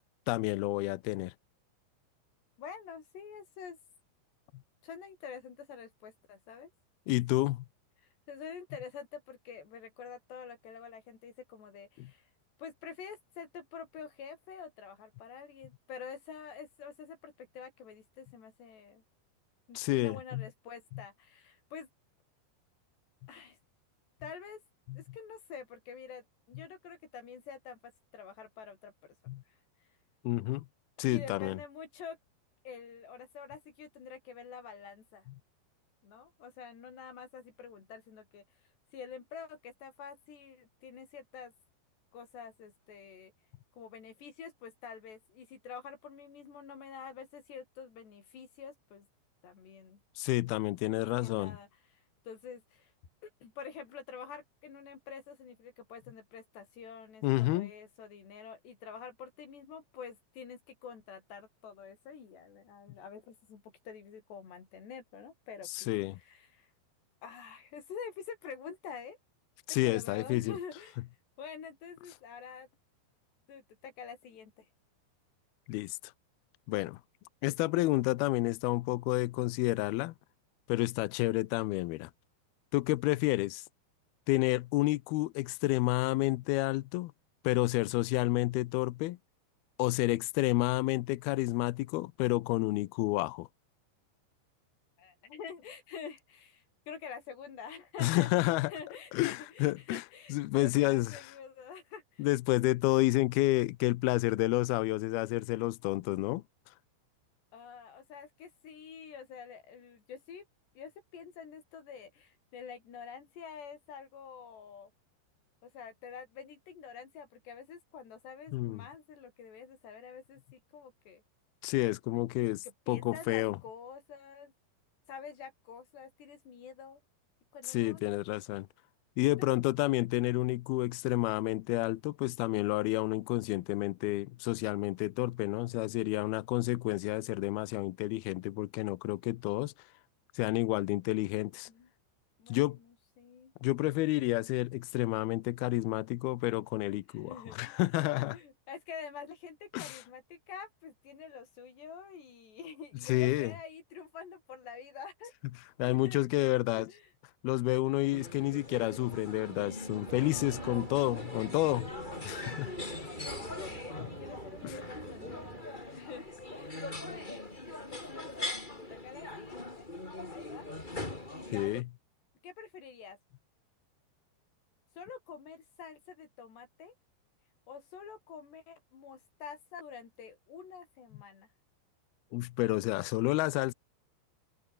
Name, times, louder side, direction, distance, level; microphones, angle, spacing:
voice 1, 0.3-1.3 7.1-7.7 12.0-12.1 19.7-20.5 24.9-25.0 29.3-29.4 30.2-30.7 31.0-31.6 50.2-51.6 57.2-57.7 65.7-66.2 69.7-70.6 75.7-76.0 76.7-77.0 77.4-80.1 80.7-82.1 82.7-83.6 84.3-87.1 87.4-89.2 89.8-93.5 98.0-98.7 99.1-100.0 100.3-101.1 102.2-106.4 118.5-118.8 121.6-123.6 127.7-128.7 129.2-139.7 140.4-141.7 142.5-142.8 143.6-148.4 149.7-150.0 153.1-153.5 155.8-156.9 157.4-161.9 162.2-162.7 164.6-164.8 171.5-171.9 182.3-183.7, left 19 dB, 80° left, 2.2 m, -30 dB
voice 2, 2.6-3.8 4.8-6.7 8.3-12.3 12.6-19.0 19.7-21.9 23.3-23.6 24.2-24.6 25.0-29.1 31.1-32.2 32.6-35.3 36.0-38.4 38.9-41.5 42.1-43.3 43.8-49.1 49.4-50.0 50.9-51.7 52.2-52.9 53.2-66.7 67.2-69.2 69.8-71.0 71.4-72.7 73.5-74.7 95.0-102.3 107.5-110.5 110.8-114.9 115.6-121.2 122.6-124.5 125.1-127.0 127.5-128.2 129.2-129.5 141.7-141.9 142.4-143.5 147.1-147.8 148.3-155.3 155.9-156.5 156.8-157.0 161.7-162.1 162.9-167.5 167.9-168.3 168.7-169.9 170.3-170.7 172.4-173.2 175.0-176.9 177.7-181.5, left 7 dB, 65° left, 6.6 m, -47 dB
sound 1, 158.1-171.8, left 2 dB, 15° left, 2.4 m, -41 dB
Race car auto racing, 160.1-165.6, right 8 dB, 45° right, 3.0 m, -48 dB
omnidirectional pair, 5.3 m